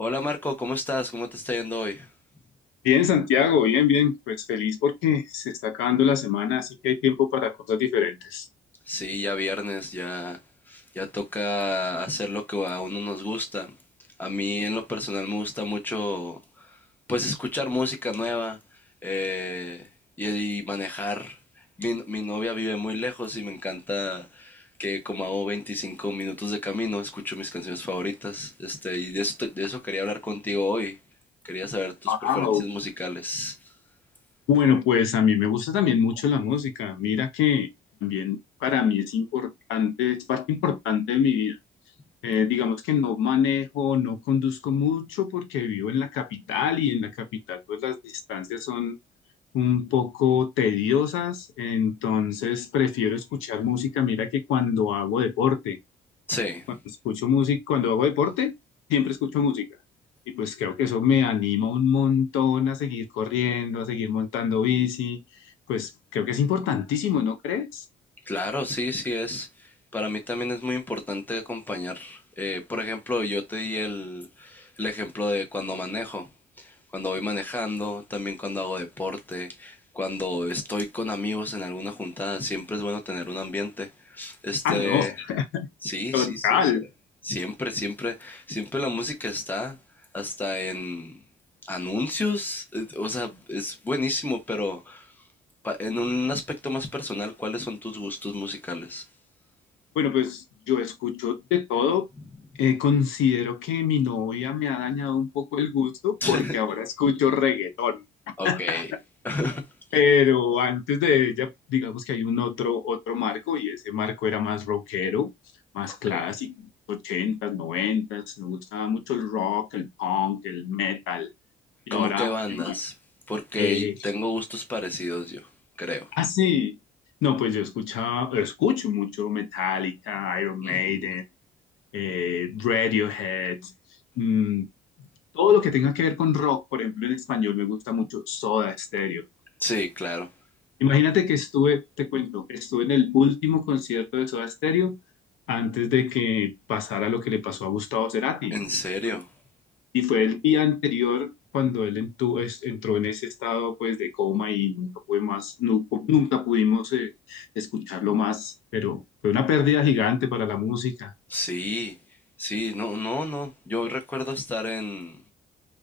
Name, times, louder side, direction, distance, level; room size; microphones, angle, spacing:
voice 1, 0.0-2.1 8.9-10.4 10.7-13.7 14.2-16.8 17.1-18.6 19.0-19.9 20.2-21.4 21.8-31.0 31.4-33.7 56.3-56.8 68.3-76.3 76.6-85.1 85.8-86.6 87.2-89.8 90.1-91.2 91.6-95.1 95.6-99.0 106.2-106.6 108.4-108.9 109.2-109.6 116.1-116.2 121.9-122.9 123.3-125.5 125.8-126.1 130.6-131.1 139.6-140.3 148.5-149.3 161.3-162.0 162.4-165.2, left 2 dB, 10° left, 0.7 m, -30 dB
voice 2, 2.8-8.5 32.1-32.7 34.5-37.7 38.0-41.6 42.2-49.0 49.5-55.8 57.0-58.5 58.9-59.7 60.3-65.2 65.7-67.8 84.6-85.7 86.1-86.8 100.0-102.1 102.6-108.0 108.4-108.8 109.9-115.3 115.7-116.6 116.9-121.3 121.9-122.8 123.6-123.9 126.2-126.8 127.2-131.2 131.9-133.7 134.2-134.7 135.3-139.2 140.8-145.0 145.5-148.6 149.0-149.2 149.9-161.1, left 8 dB, 90° left, 0.5 m, -25 dB
2.4 x 2.2 x 2.4 m
cardioid pair, 90°, 20 cm